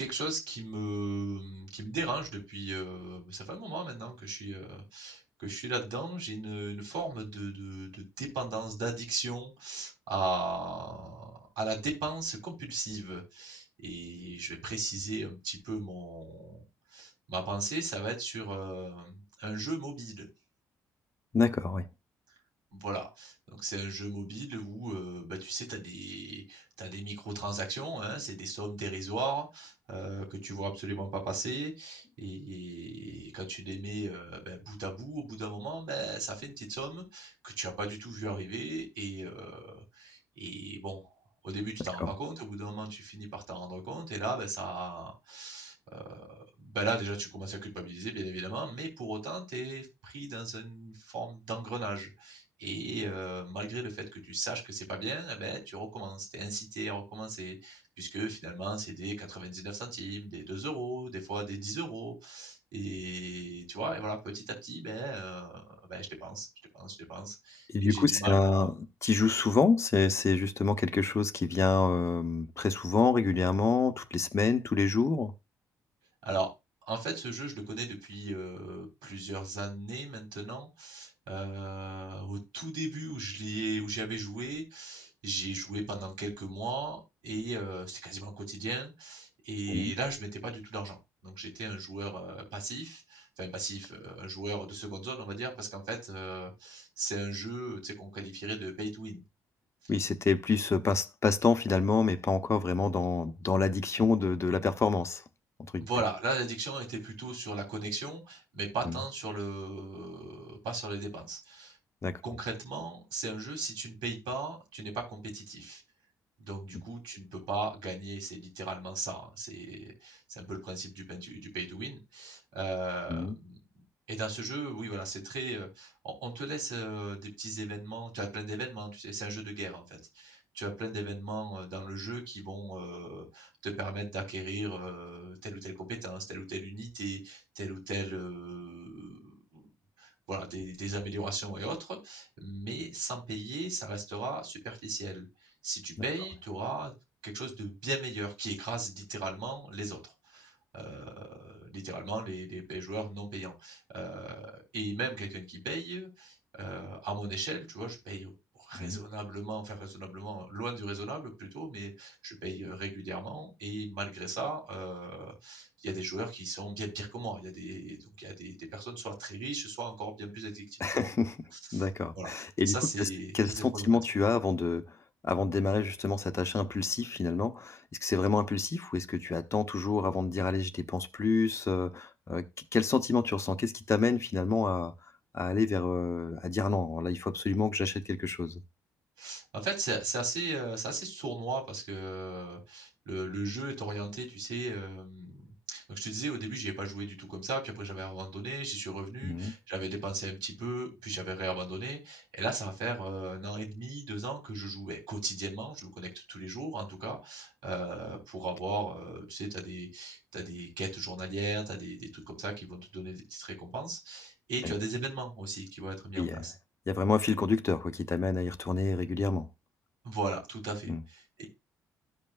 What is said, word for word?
quelque chose qui me qui me dérange depuis, heu, ça fait un moment maintenant que je suis, heu, que je suis là-dedans. J'ai une, une forme de de de dépendance, d'addiction à à la dépense compulsive et je vais préciser un petit peu mon ma pensée, ça va être sur, hem, un jeu mobile. D'accord, oui. Voilà, donc c'est un jeu mobile où, heu, bah, tu sais, tu as des tu des microtransactions, hein, c'est des sommes dérisoires, heu, que tu vois absolument pas passer et et quand tu les mets, heu, bah, bout à bout, au bout d'un moment, bah, ça fait une petite somme que tu as pas du tout vu arriver et heu et bon, au début, tu t'en rends D'accord. pas compte, au bout d'un moment, tu finis par t'en rendre compte et là, bah, ça, heu, bah, là, déjà, tu commences à culpabiliser, bien évidemment, mais pour autant, tu es pris dans une forme d'engrenage et heu, malgré le fait que tu saches que c'est pas bien, et beh, tu recommences. Tu es incité à recommencer puisque finalement, c'est des quatre-vingt-dix-neuf centimes, des deux euros, des fois des dix euros et tu vois? Et voilà, petit à petit, beh, heu, bah, je dépense, je dépense, je dépense Et et du j'ai coup, du c'est mal à un tu y joues souvent? C'est c'est justement quelque chose qui vient, hem, très souvent, régulièrement, toutes les semaines, tous les jours? alors, en fait, ce jeu, je le connais depuis, heu, plusieurs années maintenant. Heu, au tout début où je l'y ai où j'y avais joué, j'y ai joué pendant quelques mois et heu, c'était quasiment quotidien Oui. et là, je mettais pas du tout d'argent. Donc j'étais un joueur, heu, passif, enfin passif, heu, un joueur de seconde zone, on va dire, parce qu'en fait, heu, c'est un jeu, tu sais, qu'on qualifierait de pay to win. Oui, c'était plus, heu, passe passe-temps finalement, mais pas encore vraiment dans dans l'addiction de de la «performance» entre guillemets. Voilà, là, l'addiction était plutôt sur la connexion, mais pas Mmh. tant sur le pas sur les dépenses. D'accord. Concrètement, c'est un jeu, si tu ne payes pas, tu n'es pas compétitif. Donc du Mmh. coup, tu ne peux pas gagner, c'est littéralement ça, hein. C'est c'est un peu le principe du pain to du pay to win. Hem Mmh. et dans ce jeu, oui, voilà, c'est très, heu, on on te laisse, heu, des petits événements, tu as plein d'événements, tu sais? C'est un jeu de guerre, en fait. Tu as plein d'événements, heu, dans le jeu qui vont, heu, te permettre d'acquérir, heu, telle ou telle compétence, telle ou telle unité, telle ou telle, heu, voilà, des des améliorations et autres, mais sans payer, ça restera superficiel. Si tu payes, D'accord. tu auras quelque chose de bien meilleur qui écrase littéralement les autres. Heu, littéralement les les les joueurs non payants. Heu et même quelqu'un qui paye, heu, à mon échelle, tu vois, je paye Mmh. raisonnablement, enfin raisonnablement, loin du raisonnable plutôt, mais je paye, heu, régulièrement et malgré ça, heu, il y a des joueurs qui sont bien pires que moi. Il y a des donc il y a des des personnes soit très riches, soit encore bien plus addictives que moi. D'accord Voilà, et du ça coup, quel c'est quel ça c'est sentiment problématique. tu as avant de avant de démarrer justement cet achat impulsif finalement? Est-ce que c'est vraiment impulsif ou est-ce que tu attends toujours avant de dire: «Allez, je dépense plus», heu heu, qu quel sentiment tu ressens? Qu'est-ce qui t'amène finalement à à aller vers, heu, à dire: «Non, là, il faut absolument que j'achète quelque chose»? En fait, c'est c'est assez, heu, c'est assez sournois parce que, heu, le le jeu est orienté, tu sais, hem, donc je te disais au début, j'y ai pas joué du tout comme ça, puis après j'avais abandonné, j'y suis revenu, Mmh. j'avais dépensé un petit peu, puis j'avais réabandonné et là, ça va faire, heu, un an et demi, deux ans que je joue, beh, quotidiennement, je me connecte tous les jours en tout cas, heu, pour avoir, heu, tu sais, tu as des tu des quêtes journalières, tu as des des trucs comme ça qui vont te donner des petites récompenses et tu Oui. as des événements aussi qui vont être mis Oui, en il y a place. il y a vraiment un fil conducteur quoi, qui t'amène à y retourner régulièrement. Voilà, tout à fait Mmh.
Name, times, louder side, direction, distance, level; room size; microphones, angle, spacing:
voice 1, 0.0-16.6 16.9-20.3 22.7-41.1 41.4-66.5 66.7-68.7 76.2-76.5 76.9-99.2 105.8-111.8 112.2-115.8 116.4-123.6 124.1-139.7 140.0-146.9 147.2-158.3 158.6-171.1 171.7-171.9 172.2-172.3 172.7-174.0 189.2-216.5 220.0-221.4, right 2 dB, 90° right, 3.6 m, -37 dB
voice 2, 21.3-21.9 42.0-42.1 67.7-68.7 69.0-75.3 89.7-89.9 99.9-105.2 105.7-105.8 108.8-109.0 112.0-112.2 123.1-123.3 158.7-159.0 170.8-171.4 171.7-173.1 173.3-175.0 175.3-184.9 185.3-188.6 199.2-199.5 214.6-214.7 216.2-216.5 216.9-219.5 220.9-221.0, left 4 dB, 40° left, 1.0 m, -28 dB
13.5 x 5.4 x 2.5 m
supercardioid pair, 65°, 8 cm